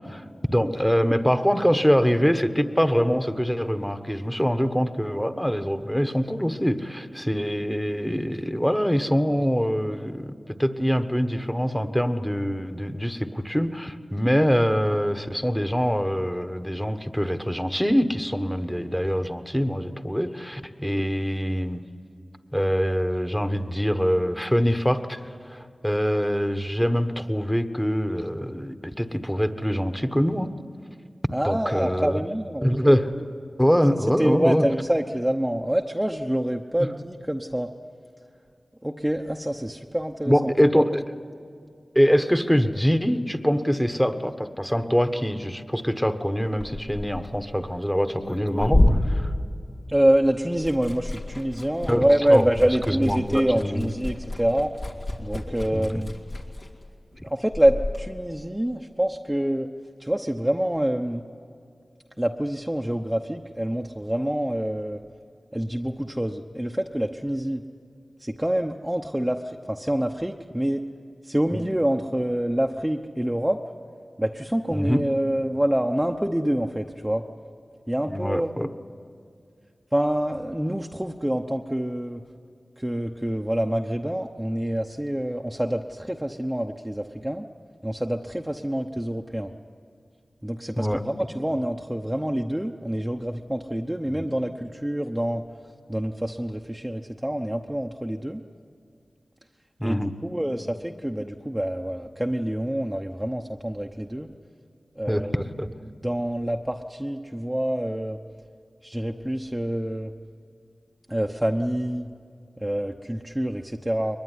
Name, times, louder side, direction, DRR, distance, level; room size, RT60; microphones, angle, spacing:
voice 1, 0.0-10.3 10.6-21.8 22.5-30.5 31.4-32.2 32.6-33.1 33.6-34.7 40.3-41.0 41.9-49.3 51.9-52.4 52.9-53.9 55.7-56.0 71.5-71.6 74.7-75.0 78.1-78.7 90.8-91.0 94.0-94.3 99.8-100.1 105.1-105.7, equal, 5° left, 9 dB, 1.3 m, -24 dB
voice 2, 31.3-33.0 34.2-37.7 38.8-40.8 49.9-54.7 55.2-56.1 57.2-59.7 60.0-61.2 62.2-65.0 65.5-67.6 68.2-70.8 71.2-73.6 74.2-77.2 77.9-78.7 79.9-82.2 82.8-87.5 87.8-89.5 90.4-95.4 95.9-98.4 99.8-104.3 105.0-105.3 105.8-108.2 108.8-110.1 111.1-112.1 112.6-114.2, right 1 dB, 10° right, 2 dB, 0.9 m, -26 dB
Liquid, 46.4-50.1 50.4-58.0, left 1 dB, 70° left, 2.9 m, -28 dB
21.5 x 20.5 x 9.9 m, 2.3 s
cardioid pair, 40°, 0 cm